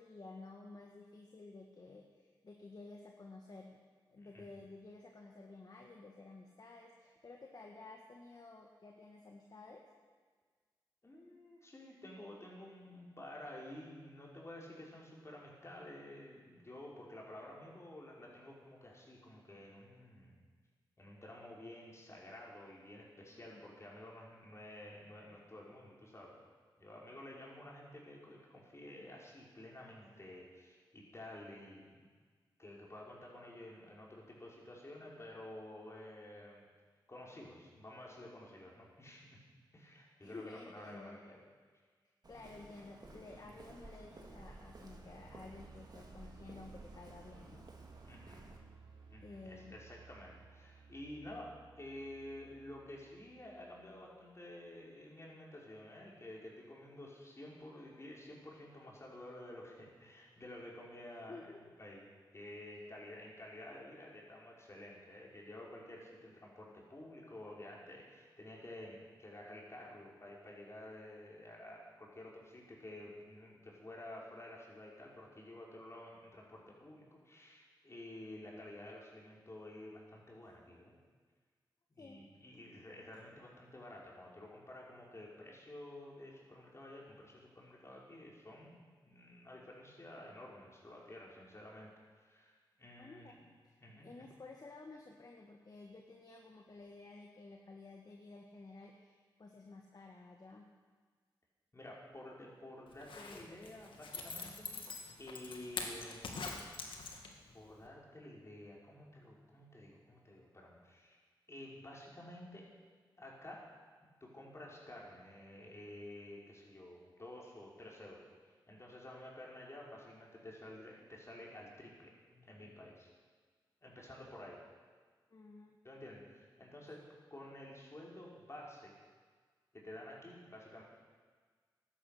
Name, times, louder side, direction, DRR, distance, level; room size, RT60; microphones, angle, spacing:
voice 1, 0.0-3.8 4.1-9.8 23.3-23.6 40.2-41.4 42.3-48.1 49.2-49.8 61.1-61.7 82.0-82.2 93.0-93.4 93.6-100.7 122.3-122.9 125.3-125.8, left 3 dB, 50° left, 1 dB, 1.7 m, -53 dB
voice 2, 11.0-20.4 21.0-26.4 26.8-32.1 32.6-36.6 37.1-39.4 39.7-41.2 43.5-43.7 48.0-48.6 49.1-62.1 62.3-81.0 81.9-88.8 89.0-91.9 92.2-93.4 93.8-94.3 101.7-106.8 107.5-111.2 111.5-112.7 113.2-113.7 114.2-118.3 118.7-122.1 122.5-123.1 123.8-124.6 125.8-127.0 127.3-129.0 129.7-130.8, left 1 dB, 35° left, -3 dB, 5.1 m, -51 dB
Walk footsteps, 42.2-48.6, right 2 dB, 50° right, 2.6 m, -55 dB
sound 1, 43.9-54.6, right 5 dB, 85° right, 2.8 m, -60 dB
Zipper (clothing), 102.9-107.5 107.9-108.0, left 4 dB, 85° left, 1.8 m, -44 dB
16.5 x 11.5 x 6.6 m, 1.5 s
cardioid pair, 60°, 8 cm